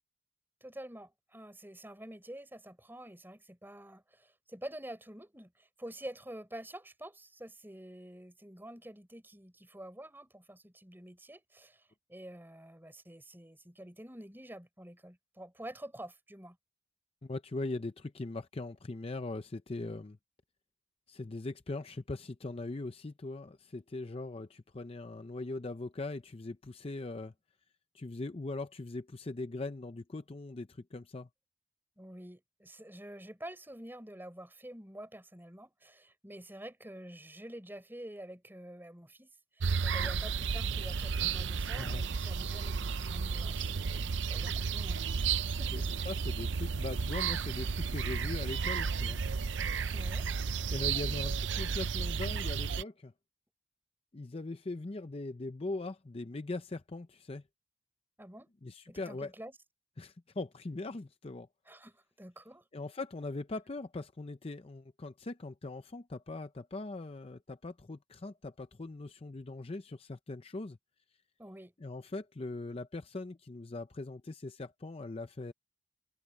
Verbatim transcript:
Totalement. Hein, c'est c'est un vrai métier, ça s'apprend et c'est vrai que c'est pas c'est pas donné à tout le monde. Faut aussi être, heu, patient, je pense. Ça, c'est c'est une grande qualité qui qu'il faut avoir, hein, pour faire ce type de métier et heu, bah, c'est c'est c'est une qualité non négligeable pour l'école, pour pour être prof, du moins. Moi, tu vois, il y a des trucs qui me marquaient en primaire, heu, c'était, hem, c'est des expériences, je sais pas si tu en as eu aussi toi? C'était genre, heu, tu prenais un noyau d'avocat et tu faisais pousser, heu, tu faisais ou alors tu faisais pousser des graines dans du coton, des trucs comme ça. Oui, c'est je j'ai pas le souvenir de l'avoir fait moi personnellement, mais c'est vrai que je l'ai déjà fait avec, heu, bah, mon fils. Heu, il y a pas plus tard qu'il y a quelques mois de ça et nous avons bien aimé. On est assez, on va dire couillons, hein. OK, ça c'est des trucs, bah, tu vois, moi c'est des trucs que j'ai vus à l'école, tu vois? Ouais. Et là, il y avait un truc complètement dingue à l'époque. Ils avaient fait venir des des boas, des méga serpents, tu sais? Ah bon? Des Et tu étais super en quelle ouais, classe? en primaire justement. D'accord. Et en fait, on n'avait pas peur parce qu'on était on quand tu sais, quand tu es enfant, tu as pas tu as pas, heu, tu as pas trop de crainte, tu as pas trop de notion du danger sur certaines choses Oui. et en fait, le la personne qui nous a présenté ces serpents, elle l'a fait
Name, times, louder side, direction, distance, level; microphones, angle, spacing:
voice 1, 0.6-16.6 32.0-45.3 49.9-50.3 58.2-58.5 58.9-59.5 61.7-62.6 71.4-71.7, right 1 dB, 10° right, 4.2 m, -48 dB
voice 2, 17.2-20.2 21.1-27.3 27.9-31.3 39.8-39.9 41.8-42.0 45.7-49.2 50.7-53.1 54.1-57.4 58.6-59.3 60.0-61.5 62.7-70.8 71.8-75.5, left 2 dB, 30° left, 0.5 m, -40 dB
sound 1, 39.6-52.8, right 5 dB, 65° right, 0.6 m, -33 dB
head